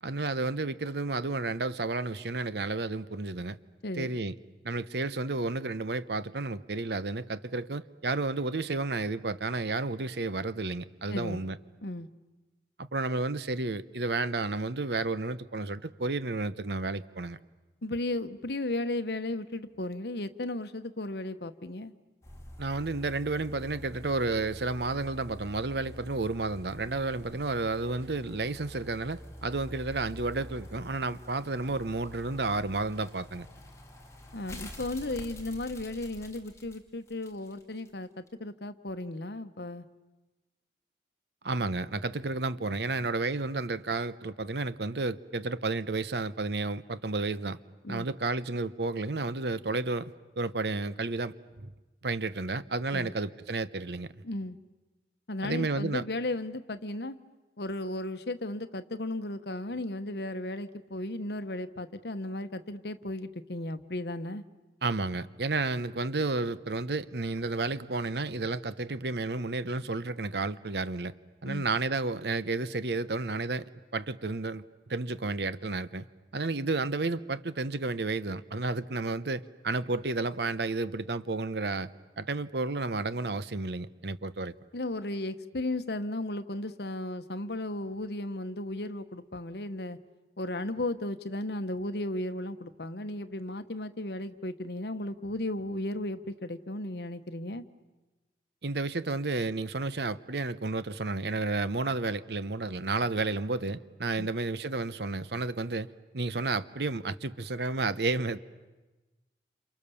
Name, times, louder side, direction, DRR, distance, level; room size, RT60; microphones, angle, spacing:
voice 1, 0.0-3.6 4.0-4.3 4.6-11.6 12.8-17.4 22.6-33.5 41.4-47.6 47.9-51.7 52.0-54.1 55.4-56.0 64.8-71.1 71.4-73.6 73.9-76.1 76.3-84.5 98.6-105.9 106.1-108.4, right 3 dB, 70° right, 14 dB, 0.9 m, -31 dB
voice 2, 11.1-11.4 11.8-12.1 17.8-21.9 34.3-39.8 47.8-48.1 52.9-53.1 54.2-54.6 55.3-57.2 57.6-64.4 71.4-71.7 84.7-90.0 90.4-97.6 104.2-104.3, left 1 dB, 70° left, 10 dB, 1.1 m, -35 dB
sound 1, 22.2-37.9 38.3-38.4, left 1 dB, 15° left, 2.8 m, -47 dB
29.0 x 28.5 x 7.1 m, 1.2 s
head